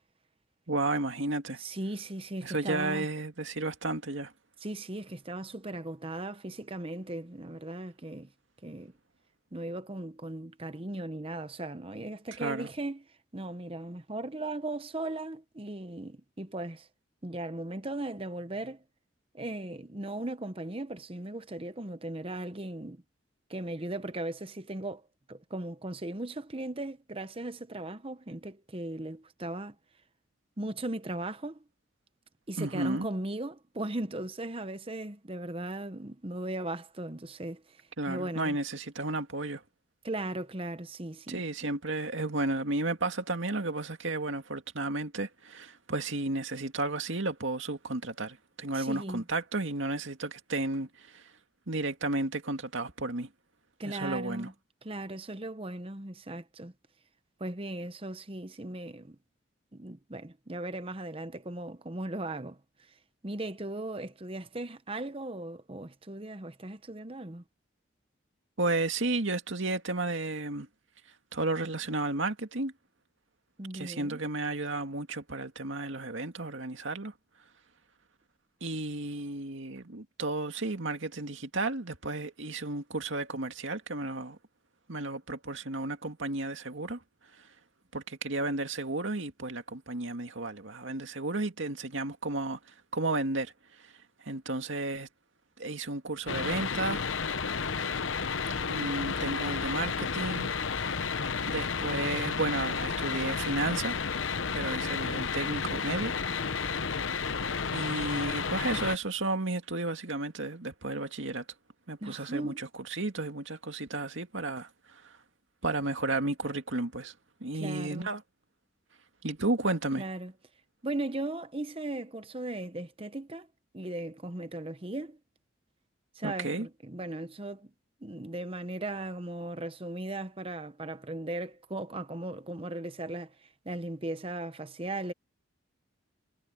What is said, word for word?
Wow, imagínate. Sí, sí, sí, es que Eso ya estaba, es decir bastante ya. sí, sí, es que estaba súper agotada físicamente, la verdad que, que no iba con, con cariño ni nada, o sea, ¿no? Y hasta que Claro. dije, no, mira, mejor lo hago sola y, y pues ya al momento de, de volver, eh, no una compañía, pero sí me gustaría como tener a alguien que me ayude, porque a veces sí tengo, co- como conseguí muchos clientes gracias a ese trabajo, gente que les gustaba mucho mi trabajo y se quedaron Ujú, conmigo, pues entonces a veces de verdad no doy abasto. Entonces dije, claro. No, y bueno, necesitas un apoyo. claro, claro, sí, sí. Sí, siempre es bueno. A mí me pasa también, lo que pasa es que, bueno, afortunadamente, pues si necesito algo así, lo puedo subcontratar. Tengo algunos Sí, contactos y no necesito que estén directamente contratados por mí. Eso es lo bueno. claro, claro, eso es lo bueno, exacto. Pues bien, eso sí, sí me, bueno, ya veré más adelante cómo, cómo lo hago. Mire, ¿y tú estudiaste algo o, o estudias o estás estudiando algo? Pues sí, yo estudié tema de mm, todo lo relacionado al marketing, que siento que Bien, me ha ayudado mucho para el tema de los eventos, organizarlos. Y todo, sí, marketing digital. Después hice un curso de comercial que me lo, me lo proporcionó una compañía de seguros, porque quería vender seguros y pues la compañía me dijo, vale, vas a vender seguros y te enseñamos cómo, cómo vender. Entonces hice un curso de venta, mm, tengo el de marketing. Después, bueno, estudié finanzas, pero hice el, el técnico medio. Y pues eso, esos son mis estudios básicamente después del bachillerato. Me puse a hacer ajá, muchos cursitos y muchas cositas así para, para mejorar mi currículum, pues. Y claro. nada. Y tú, cuéntame. Claro. Bueno, yo hice curso de, de estética y de cosmetología, ¿sabes? Ok. Porque, bueno, eso mm, de manera como resumida para, para aprender co- a cómo, cómo realizar la- las limpiezas faciales.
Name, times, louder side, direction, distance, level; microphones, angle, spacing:
voice 1, 0.7-1.6 2.4-4.3 12.4-12.7 32.6-33.1 38.0-39.6 41.3-50.9 51.1-51.2 51.7-53.3 53.8-54.5 68.6-70.7 71.3-72.7 73.7-77.1 78.6-84.4 84.9-87.0 87.9-92.6 92.9-93.5 94.3-95.1 95.6-97.0 98.7-100.5 101.5-104.0 104.5-106.2 107.7-111.4 111.9-114.7 115.6-117.1 117.4-118.2 119.2-120.0 126.2-126.7, right 2 dB, 70° right, 2.1 m, -33 dB
voice 2, 1.6-3.1 4.6-8.3 8.6-8.9 9.5-16.9 17.2-18.8 19.3-23.0 23.5-29.8 30.6-31.6 32.5-38.6 40.0-41.4 48.7-49.3 53.8-54.5 54.8-56.7 57.4-59.2 59.7-62.6 62.9-63.0 63.2-67.4 73.6-74.2 112.0-112.6 117.5-118.1 120.0-120.3 120.8-123.5 123.7-125.2 126.1-127.7 128.0-135.1, right 2 dB, 25° right, 0.9 m, -37 dB
sound 1, 96.3-109.0, left 5 dB, 70° left, 0.9 m, -32 dB
head